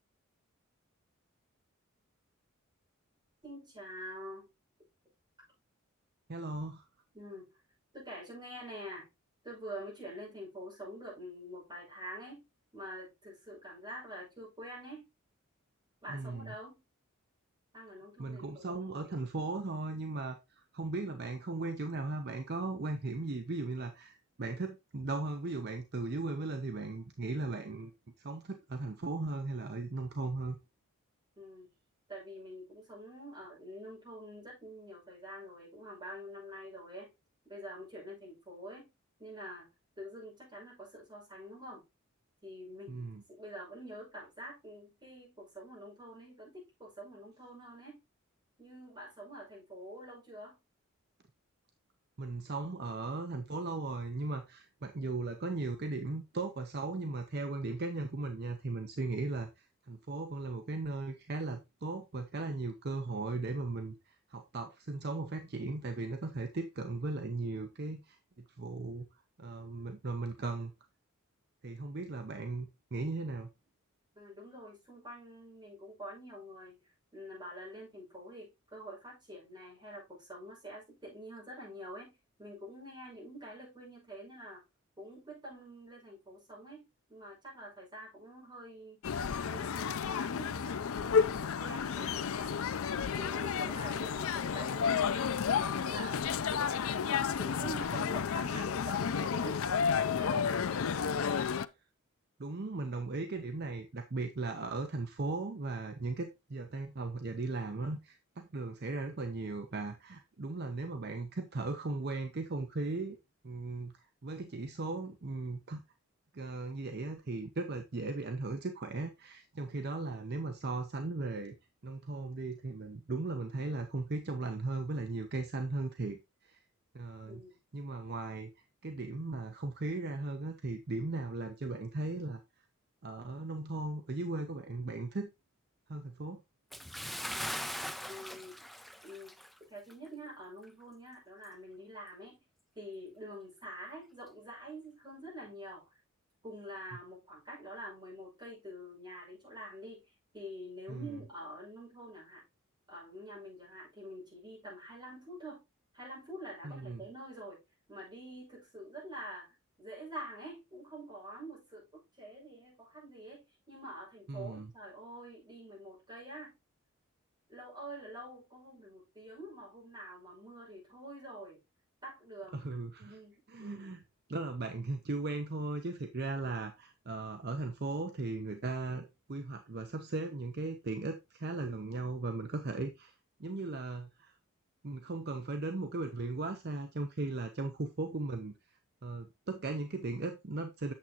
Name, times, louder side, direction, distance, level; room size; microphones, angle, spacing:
voice 1, 3.4-4.5 7.1-7.5 7.9-9.1 9.4-12.4 12.7-15.1 16.0-16.8 17.7-18.8 31.3-31.7 32.1-37.1 37.4-38.9 39.2-39.7 40.0-41.8 42.4-48.0 48.6-50.6 74.1-76.8 77.1-84.6 85.0-86.8 87.1-92.6 93.1-99.6 99.9-100.7 127.2-127.6 137.3-137.6 138.1-138.6 139.0-139.4 139.7-142.4 142.7-145.8 146.4-150.0 150.3-152.4 152.9-155.6 155.9-157.6 157.9-161.9 162.2-166.5 167.5-171.6 172.0-172.6 173.1-174.0, equal, 20° right, 6.0 m, -47 dB
voice 2, 6.3-6.8 16.1-16.5 18.2-20.4 20.7-27.9 28.2-30.6 42.9-43.2 52.2-69.1 69.4-70.7 71.6-73.5 100.4-100.6 102.4-113.2 113.4-113.9 114.2-115.8 116.3-121.5 121.8-126.6 126.9-127.4 127.7-132.4 133.0-135.3 135.9-136.4 150.9-151.1 156.6-157.0 164.3-164.7 172.5-173.1 173.5-174.0 174.3-183.1 183.4-184.3 184.8-190.9, right 3 dB, 50° right, 0.7 m, -37 dB
sound 1, 89.0-101.7, left 6 dB, 70° left, 0.5 m, -32 dB
Bathtub (filling or washing) / Splash splatter, 136.7-139.6 139.9-140.1 140.6-140.7, equal, ahead, 0.4 m, -40 dB
8.7 x 7.1 x 2.8 m
head